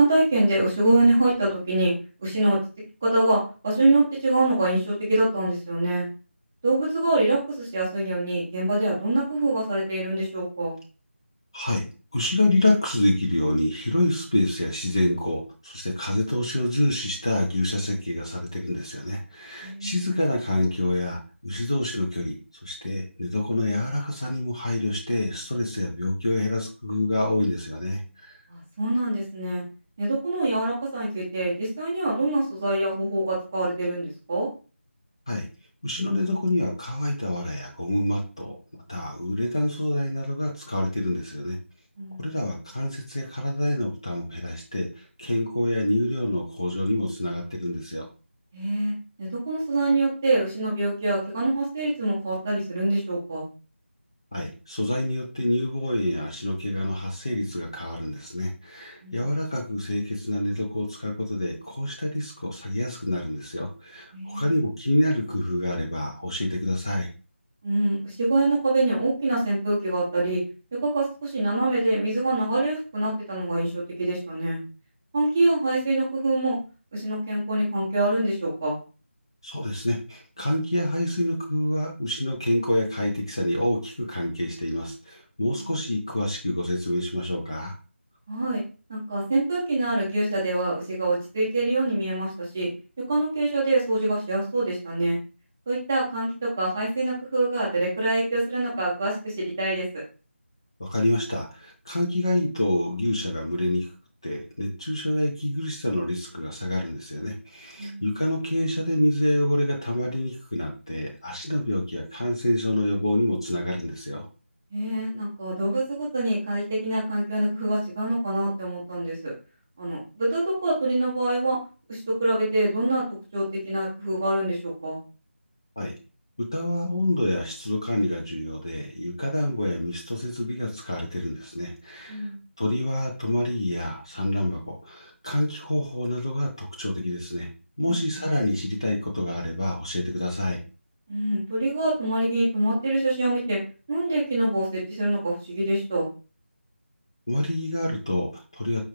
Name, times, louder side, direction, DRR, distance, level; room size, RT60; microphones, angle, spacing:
voice 1, 0.0-1.9 2.2-2.6 3.0-6.1 6.6-10.8 19.6-20.0 28.5-29.6 30.0-34.5 42.0-42.3 48.5-48.9 49.2-53.5 59.0-59.3 64.1-64.5 67.6-70.4 70.8-74.6 75.1-76.6 76.9-78.7 88.3-88.6 88.9-92.3 92.5-92.7 93.1-95.2 95.7-99.8 107.8-108.1 114.7-119.3 119.8-121.6 121.9-123.0 123.3-125.0 132.1-132.4 141.1-143.6 143.9-146.1, right 2 dB, 10° right, -5 dB, 0.7 m, -25 dB
voice 2, 11.5-11.9 12.1-22.4 22.6-28.3 35.3-35.5 35.8-38.5 38.9-41.6 42.2-48.1 54.3-67.1 79.4-87.7 100.8-103.9 104.2-114.3 125.8-125.9 126.5-132.3 132.6-137.5 137.8-140.6 147.3-148.9, left 1 dB, 20° left, -1 dB, 0.5 m, -27 dB
4.8 x 3.2 x 3.2 m, 0.33 s
figure-of-eight pair, 175°, 7 cm